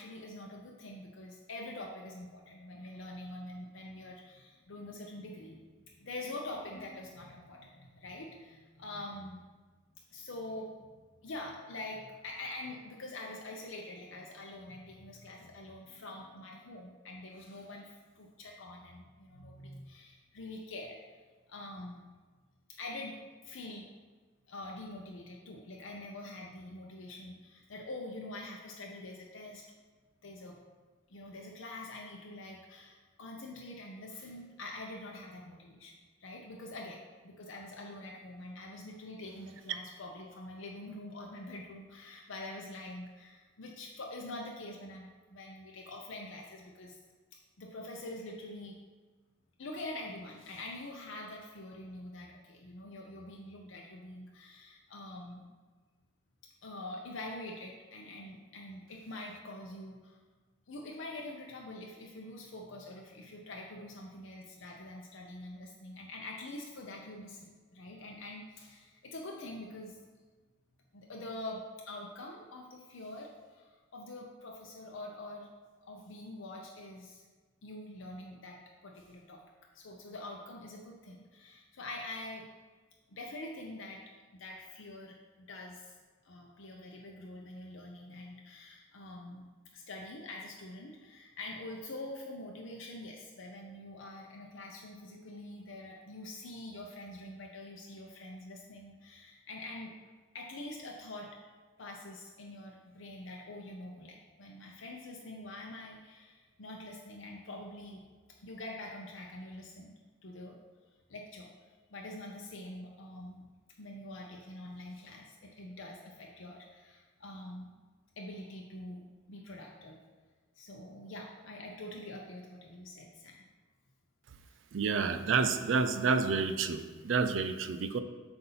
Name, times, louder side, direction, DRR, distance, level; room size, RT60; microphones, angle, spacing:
voice 1, 0.0-9.4 10.1-10.9 11.2-21.0 21.5-22.0 22.8-23.1 23.4-23.9 24.5-29.6 30.2-30.6 31.1-35.9 36.2-47.0 47.6-48.8 49.6-55.5 56.6-60.2 60.7-70.0 70.9-75.5 75.8-77.2 77.6-79.4 79.7-82.5 83.1-84.0 84.3-86.0 86.2-89.5 89.7-99.9 100.3-101.3 101.8-108.0 108.4-110.6 111.1-113.5 113.8-117.7 118.2-120.0 120.6-123.4, left 2 dB, 75° left, 0 dB, 0.6 m, -45 dB
voice 2, 124.7-128.0, right 5 dB, 70° right, 9 dB, 0.4 m, -29 dB
7.8 x 2.6 x 5.6 m, 1.4 s
head